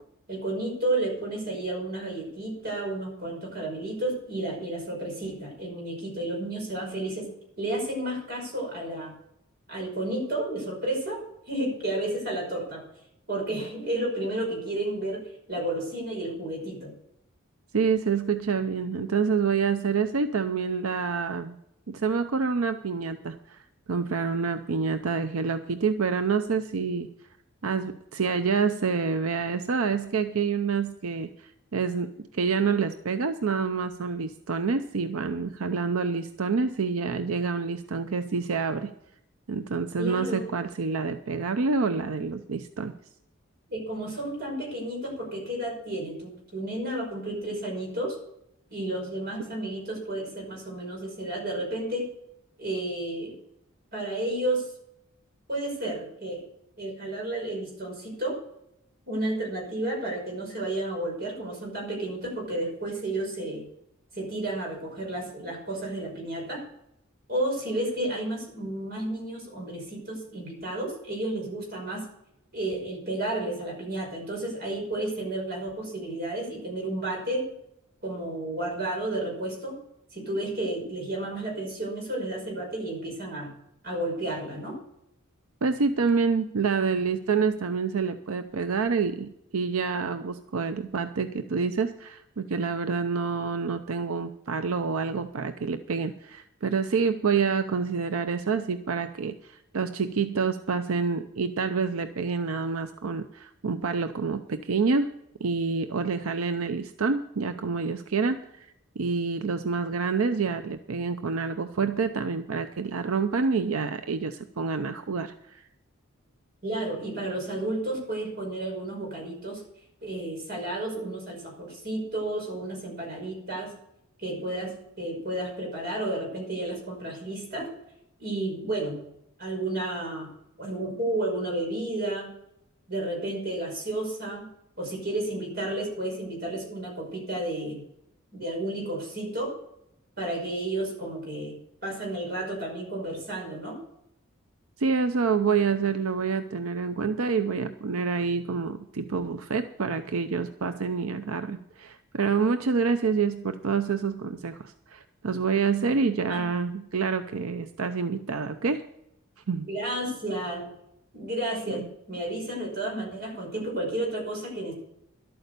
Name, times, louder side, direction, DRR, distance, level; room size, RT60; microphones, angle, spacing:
voice 1, 0.3-7.3 7.6-9.1 9.7-11.2 11.5-12.8 13.3-15.2 15.5-16.9 40.0-40.4 43.7-48.2 48.7-52.1 52.6-53.3 53.9-54.7 55.5-56.4 56.8-58.4 59.1-63.6 64.1-66.6 67.3-72.0 72.5-77.5 78.0-79.8 80.1-83.5 83.8-84.8 116.6-119.6 120.0-123.7 124.2-127.7 128.2-129.0 129.4-130.3 130.6-132.3 132.9-134.5 134.8-137.8 138.3-139.5 140.2-141.5 141.8-143.8 156.3-156.5 159.7-160.7 161.1-164.7, right 1 dB, 45° right, -1 dB, 5.8 m, -32 dB
voice 2, 17.7-21.6 21.9-23.6 23.9-27.1 27.6-31.3 31.7-38.9 39.5-42.9 85.6-105.1 105.4-108.7 109.0-115.6 144.8-158.8 159.5-159.7, right 5 dB, 90° right, 9 dB, 0.6 m, -27 dB
12.0 x 8.7 x 6.7 m, 0.78 s
head